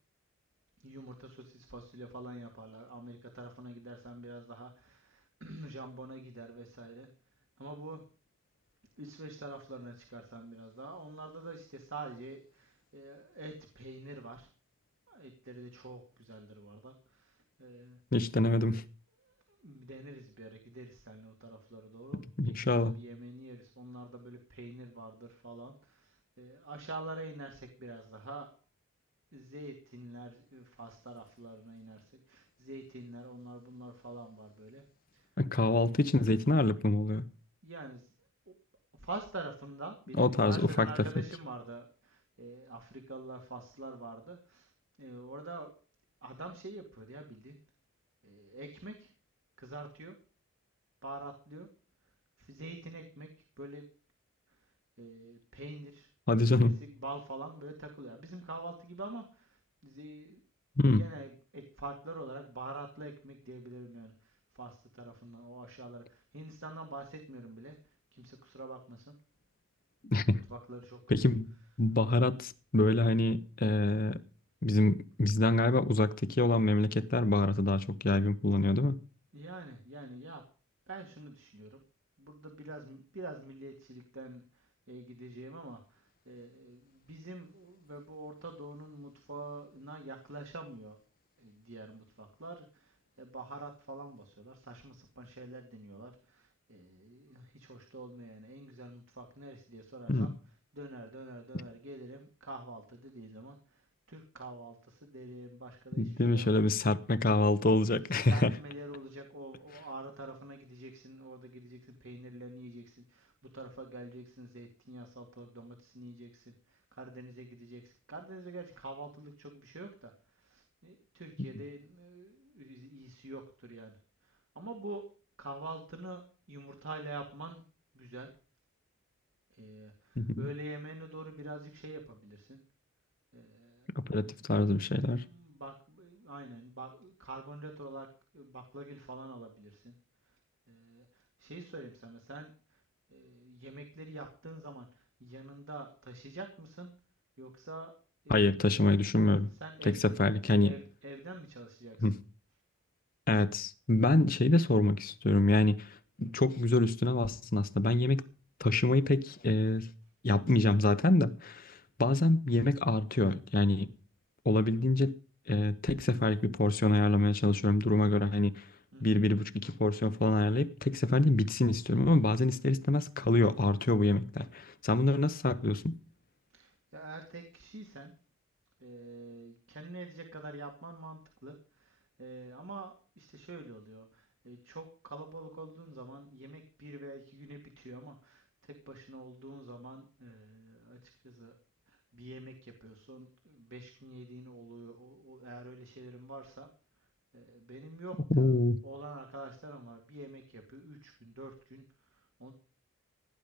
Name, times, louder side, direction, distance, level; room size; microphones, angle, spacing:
voice 1, 0.8-7.1 7.6-8.0 9.0-14.5 15.1-18.0 19.2-28.5 29.3-34.8 35.1-35.3 37.6-38.1 38.5-38.6 39.0-44.7 45.0-45.7 46.2-47.6 48.2-49.1 49.6-50.1 51.0-51.7 52.4-53.3 53.6-53.8 55.0-56.1 56.6-60.4 60.8-69.1 70.2-71.0 79.3-80.4 80.9-81.8 82.2-91.0 91.4-100.3 100.7-106.5 108.1-125.0 125.4-127.6 127.9-128.3 129.5-132.6 133.3-133.9 134.4-134.5 135.0-138.1 138.3-139.9 140.3-140.4 140.7-142.8 143.1-146.9 147.4-147.9 148.2-148.6 149.2-150.1 150.6-152.1 168.9-169.2 176.5-178.1 178.8-191.6 191.9-196.7 197.3-198.6 198.8-202.5, right 2 dB, 60° right, 2.1 m, -46 dB
voice 2, 18.1-18.8 22.1-22.9 35.4-37.2 40.2-40.9 56.3-56.8 60.8-61.0 70.0-70.4 71.1-71.5 71.8-74.2 74.6-79.0 100.1-100.3 106.0-108.5 130.2-130.5 134.1-135.2 148.3-149.5 149.9-150.8 152.0-152.2 153.3-155.9 156.2-158.2 158.6-159.9 160.2-163.9 164.4-165.2 165.5-168.6 169.0-175.9 198.3-198.8, left 2 dB, 40° left, 0.8 m, -27 dB
17.5 x 10.5 x 5.2 m
head